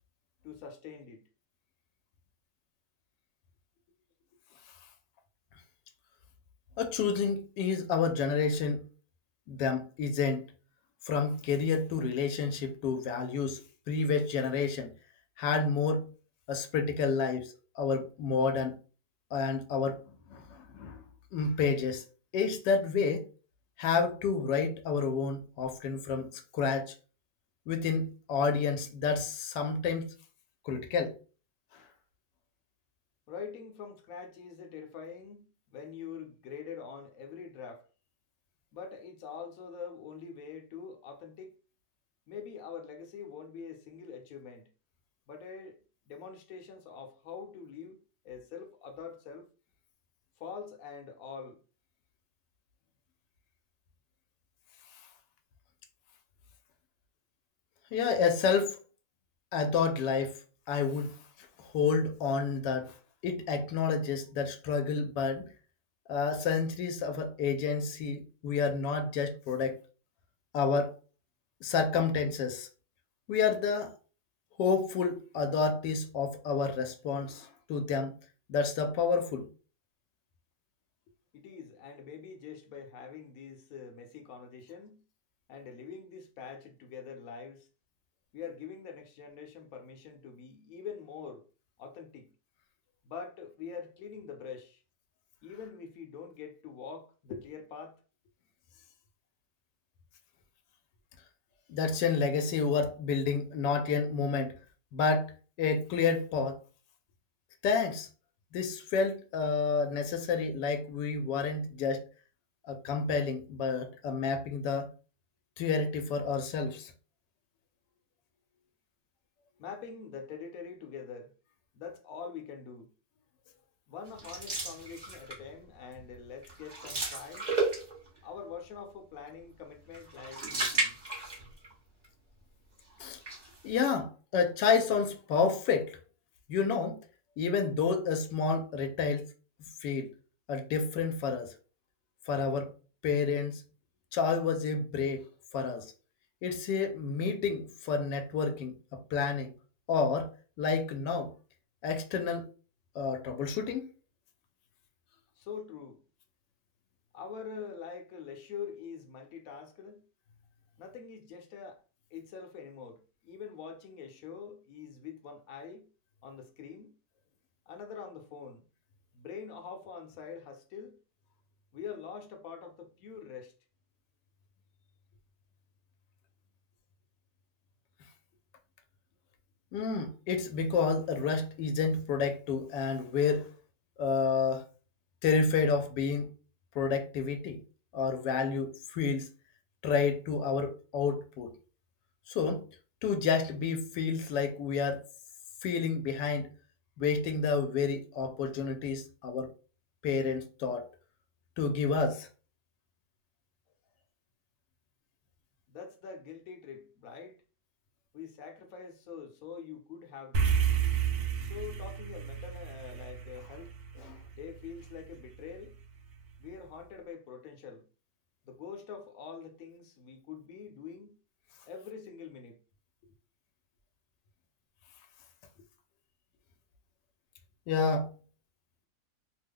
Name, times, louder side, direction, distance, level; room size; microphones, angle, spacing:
voice 1, 0.4-1.3 33.3-37.9 38.7-41.5 42.3-44.7 45.3-45.8 46.1-48.0 48.2-49.5 50.4-51.6 81.3-85.0 85.5-87.7 88.3-91.5 91.8-92.3 93.0-94.8 95.4-98.0 119.5-121.3 121.7-122.9 123.9-127.5 128.2-131.0 133.5-133.6 155.4-156.0 157.1-160.0 160.8-161.8 162.1-165.9 166.2-166.9 167.7-168.6 169.1-171.0 171.7-173.5 205.7-207.4 208.1-210.6 211.4-213.7 214.3-215.7 216.4-217.8 218.4-221.2 221.6-222.6 223.0-223.1 225.6-225.7, left 6 dB, 65° left, 1.0 m, -44 dB
voice 2, 6.8-8.8 9.5-10.5 11.1-14.9 15.4-16.1 16.5-18.8 19.3-20.0 20.3-21.0 21.3-22.0 22.3-23.3 23.8-26.9 27.7-30.1 30.6-31.1 31.7-31.8 57.9-58.8 59.5-60.3 60.7-61.2 61.6-62.9 63.2-65.5 66.1-69.8 70.5-70.9 71.6-72.7 73.3-73.9 74.6-78.1 78.5-79.5 101.7-104.5 104.9-105.3 105.6-106.6 107.6-108.1 108.5-112.0 112.6-114.9 115.6-116.9 133.0-133.2 133.6-136.0 136.5-137.0 137.4-139.2 139.8-140.1 140.5-141.5 142.3-142.7 143.0-143.6 144.1-145.2 145.5-145.9 146.4-149.5 149.9-150.3 150.6-151.3 151.8-152.4 153.0-153.9 179.7-183.5 184.0-184.6 185.2-186.3 186.7-187.6 187.9-189.3 189.8-191.5 192.3-192.6 193.0-195.0 195.6-196.5 197.0-199.5 200.0-200.9 201.6-202.3 214.0-214.2 227.7-228.1, left 5 dB, 85° left, 1.2 m, -30 dB
sound 1, 124.2-125.5 125.9-126.1 126.4-128.2 129.9-131.7 132.0-132.1 133.0-133.8, right 2 dB, 30° right, 0.9 m, -34 dB
sound 2, 210.3-214.9, right 7 dB, 70° right, 1.0 m, -30 dB
2.9 x 2.1 x 3.5 m
omnidirectional pair, 1.8 m